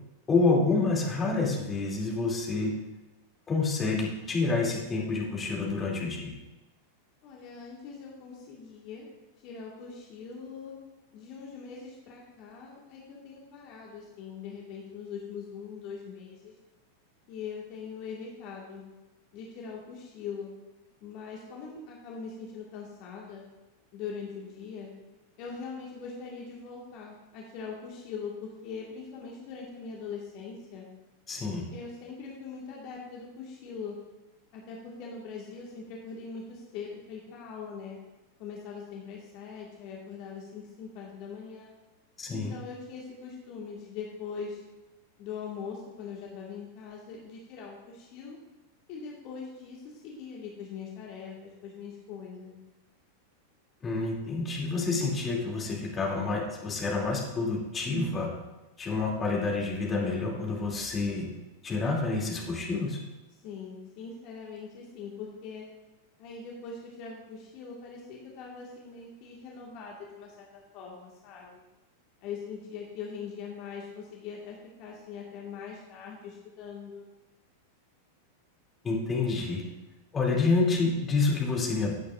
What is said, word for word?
ou algumas raras vezes você consegue tirar esse tempo de cochilo durante o dia? Olha, antes eu conseguia tirar o cochilo, de uns meses pra cá é que eu tenho parado, assim, de repente nos últimos um, dois meses, que eu tenho evitado de tirar o cochilo. Mas como eu acabo me sentindo cansada durante o dia, eu realmente gostaria de voltar a tirar o cochilo, porque principalmente durante a minha adolescência, Sim, eu sempre fui muito adepta do cochilo. Até porque no Brasil eu sempre acordei muito cedo para ir para aula, né? Começava sempre às sete, aí acordava às cinco e cinquenta da manhã. Então sim. eu tinha esse costume de depois do almoço, quando eu já estava em casa, de tirar um cochilo e depois disso seguir ali com as minhas tarefas, com as minhas coisas. Hum, entendi. Você sentia que você ficava mais você era mais produtiva, tinha uma qualidade de vida melhor quando você tirava esses cochilos? Sim, sinceramente sim, porque aí depois que eu tirava o cochilo, parecia que eu estava assim meio que renovada de uma certa forma, sabe? Aí eu sentia que eu rendia mais, conseguia até ficar assim até mais tarde estudando. Entendi. Olha, diante disso que você me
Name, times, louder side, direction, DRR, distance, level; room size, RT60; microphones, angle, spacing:
voice 1, 0.3-2.7 3.5-6.3 31.3-31.7 42.2-42.6 53.8-58.3 58.8-61.3 61.6-63.0 78.8-79.6 80.1-82.0, left 3 dB, 20° left, -3 dB, 3.0 m, -28 dB
voice 2, 7.2-9.1 9.4-10.8 11.1-16.5 17.3-18.8 19.3-20.5 21.0-23.4 23.9-24.9 25.4-30.9 31.7-34.0 34.5-38.0 38.4-41.7 42.3-44.6 45.2-48.4 48.9-52.5 63.4-65.6 66.2-71.6 72.2-77.1, left 6 dB, 40° left, -3 dB, 2.0 m, -42 dB
15.5 x 8.4 x 2.6 m, 1.0 s
figure-of-eight pair, 90°, 0 cm